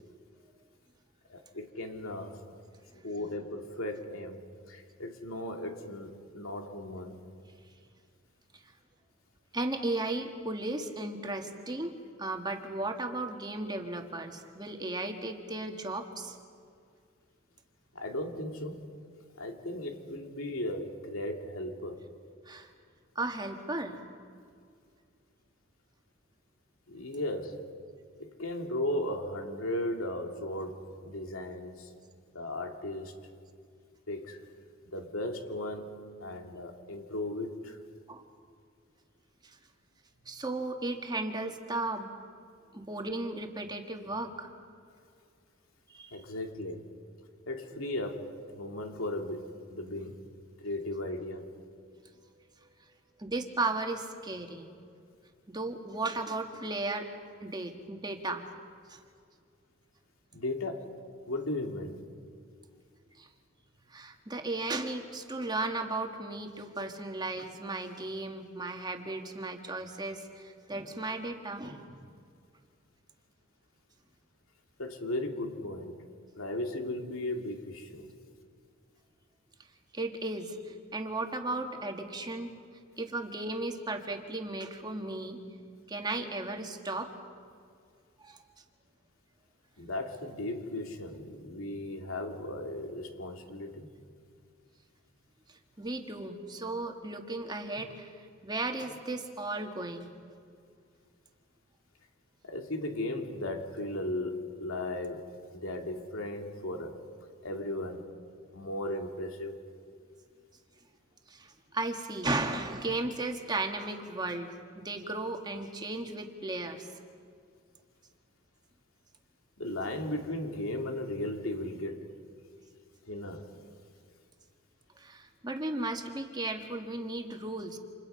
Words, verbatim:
It can uh, score a perfect aim. It's no, it's n- not human. An A I police interesting, uh, but what about game developers? Will A I take their jobs? I don't think so. I think it will be a great helper. A helper? Yes, it can draw a hundred uh, sword designs. The artist picks the best one and uh, improve it. So it handles the boring, repetitive work. Exactly. It's free up human for a bit, the being creative idea. This power is scary. Though, what about player da- data? Data? What do you mean? The A I needs to learn about me to personalize my game, my habits, my choices. That's my data. That's a very good point. Privacy will be a big issue. It is. And what about addiction? If a game is perfectly made for me, can I ever stop? That's the deep question. We have a responsibility. We do. So, looking ahead, where is this all going? I see the games that feel al- like they are different for everyone, more impressive. I see. Games as dynamic world. They grow and change with players. The line between game and reality will get thinner. But we must be careful. We need rules.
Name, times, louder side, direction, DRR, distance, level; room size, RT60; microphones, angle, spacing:
voice 1, 1.3-2.4 3.0-7.2 17.9-19.0 19.4-22.0 26.9-27.7 28.2-31.9 32.3-33.3 34.1-34.4 34.8-37.8 46.1-46.9 47.5-50.2 50.6-51.4 60.3-60.9 61.3-62.1 74.8-76.1 76.4-78.1 89.8-93.9 102.4-107.0 107.4-108.1 108.5-109.6 119.6-122.1 123.0-123.5, left 1 dB, 80° left, 4 dB, 2.5 m, -36 dB
voice 2, 9.5-11.9 12.2-16.4 22.5-22.7 23.2-24.0 38.1-38.2 40.3-42.1 42.7-44.5 45.9-46.2 53.2-54.7 55.5-57.1 57.4-58.4 58.9-59.0 63.2-63.3 63.9-72.1 79.9-82.5 83.0-85.4 85.9-87.1 88.2-88.4 95.8-98.1 98.4-100.1 111.3-114.5 114.8-116.9 125.0-127.8, right 2 dB, 20° right, 4 dB, 1.7 m, -35 dB
29.5 x 27.0 x 5.6 m, 2.2 s
head